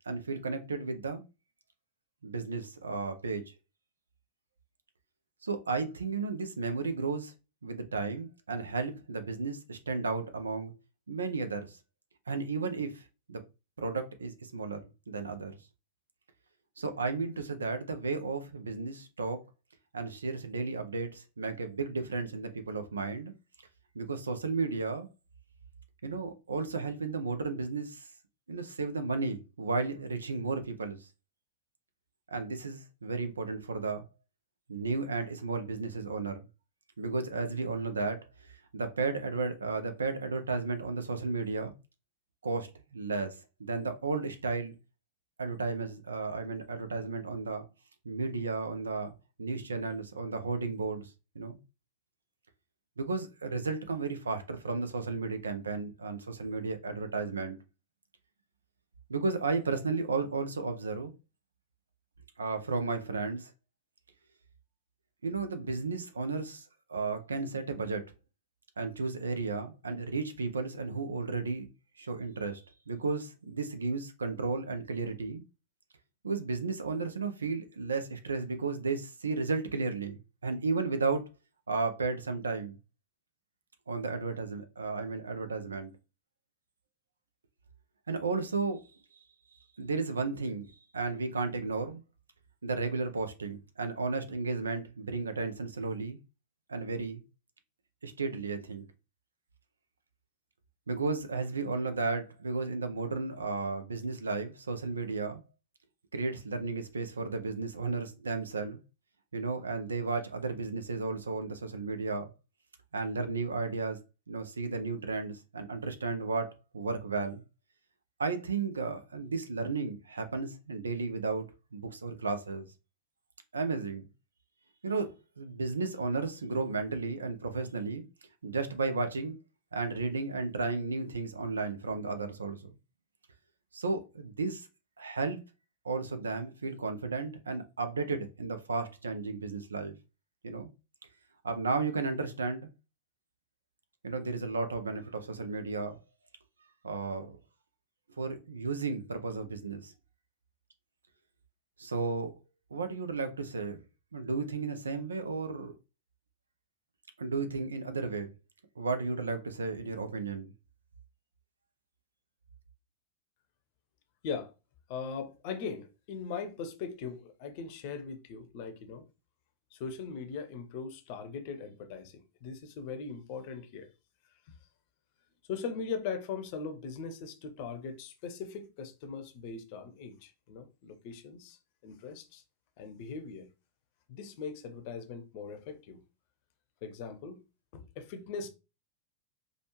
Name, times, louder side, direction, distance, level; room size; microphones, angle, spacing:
voice 1, 0.1-1.2 2.2-3.5 5.4-7.3 7.6-10.7 11.1-11.8 12.3-13.4 13.8-15.6 16.8-19.4 19.9-23.3 23.9-25.1 26.0-28.1 28.5-31.1 32.3-34.0 34.7-36.4 37.0-38.2 38.7-41.7 42.4-44.7 45.4-47.7 48.0-49.1 49.4-51.6 53.0-57.6 59.1-61.1 62.4-63.5 65.2-66.6 66.9-68.0 68.8-71.7 72.0-72.6 72.9-75.4 76.2-81.3 81.7-82.8 83.9-85.9 88.1-88.9 89.8-90.7 90.9-92.0 92.6-96.2 96.7-97.2 98.0-98.9 100.9-105.4 106.1-108.8 109.3-112.3 112.9-114.0 114.3-117.4 118.2-122.7 123.5-124.0 124.8-128.0 128.4-129.4 129.7-132.7 133.7-134.7 135.0-135.4 135.8-139.9 140.4-140.7 141.4-142.7 144.0-146.0 146.8-147.4 148.2-149.9 151.8-152.3 152.7-153.8 154.1-155.7 157.2-158.3 158.8-160.5, right 4 dB, 75° right, 0.6 m, -33 dB
voice 2, 164.9-169.0 169.7-173.9 175.5-182.4 182.8-183.5 184.1-186.0 186.8-187.4 187.7-188.5, left 5 dB, 50° left, 0.7 m, -40 dB
5.1 x 2.3 x 3.0 m
figure-of-eight pair, 90°, 0 cm